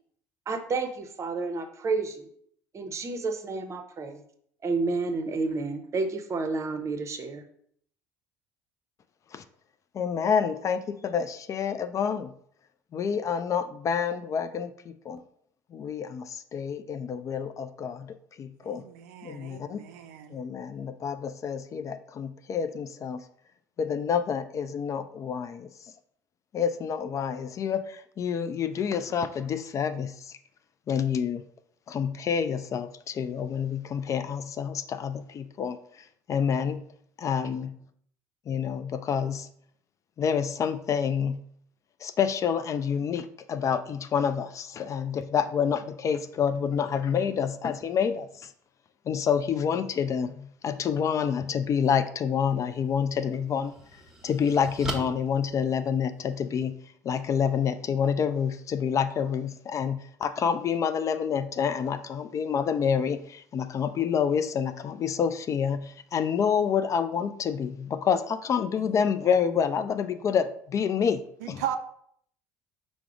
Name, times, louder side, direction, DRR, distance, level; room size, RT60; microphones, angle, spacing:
voice 1, 0.5-2.3 2.7-4.2 4.6-7.4, right 3 dB, 35° right, 7 dB, 0.7 m, -30 dB
voice 2, 9.9-12.3 12.9-15.2 15.7-18.8 19.2-19.8 20.3-23.2 23.8-25.7 26.5-30.3 30.9-31.4 31.9-35.8 36.3-36.8 37.2-37.7 38.5-39.5 40.2-41.4 42.0-48.5 49.1-53.7 54.2-56.8 57.0-71.8, left 7 dB, 40° left, 11 dB, 0.3 m, -28 dB
voice 3, 18.6-20.4 68.8-69.5 71.4-71.8, right 10 dB, 70° right, 8 dB, 0.4 m, -37 dB
sound 1, 52.6-52.7 53.3-56.3, right 1 dB, 5° right, 1.0 m, -39 dB
4.7 x 2.1 x 4.7 m, 0.65 s
hypercardioid pair, 60°, 9 cm